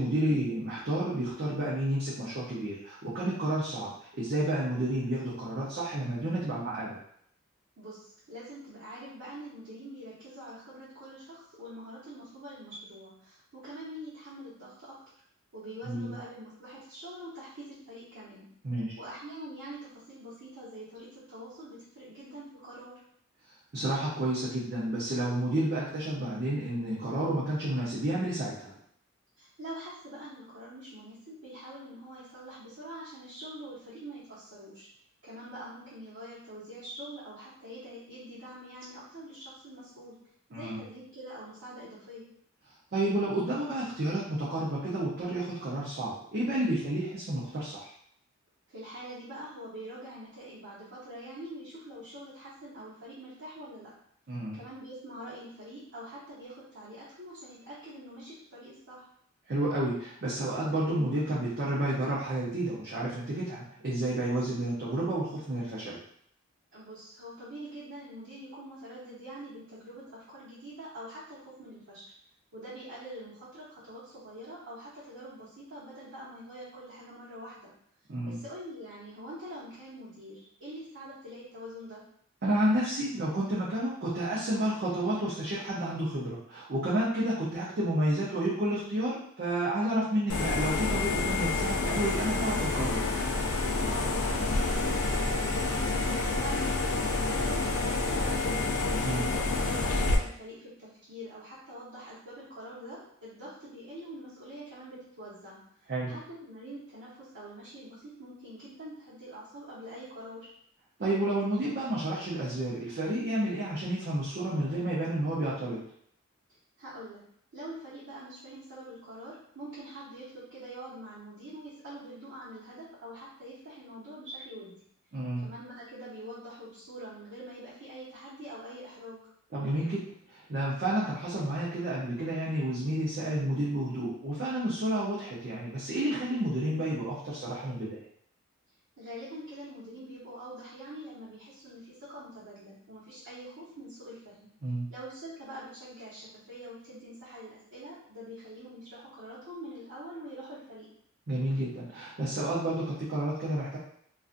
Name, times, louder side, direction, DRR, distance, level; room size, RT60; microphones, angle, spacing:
voice 1, 0.0-7.0 15.8-16.1 18.6-19.0 23.7-28.7 40.5-40.8 42.9-47.9 54.3-54.6 59.5-66.0 78.1-78.4 82.4-93.0 99.0-99.3 105.9-106.1 111.0-115.8 125.1-125.5 129.5-138.0 144.6-144.9 151.3-153.8, right 1 dB, 50° right, -7 dB, 0.5 m, -30 dB
voice 2, 7.8-15.0 15.5-18.5 19.0-22.9 29.4-34.9 35.2-40.2 40.5-42.3 48.7-53.9 54.5-59.1 66.7-72.0 72.5-77.7 78.2-82.0 93.8-98.5 99.2-110.5 116.8-117.2 117.5-124.8 125.4-129.2 139.0-144.5 144.9-150.9, right 1 dB, 65° right, -12 dB, 0.9 m, -45 dB
sound 1, 90.3-100.2, left 3 dB, 80° left, 0.4 m, -28 dB
2.5 x 2.3 x 2.4 m, 0.66 s
head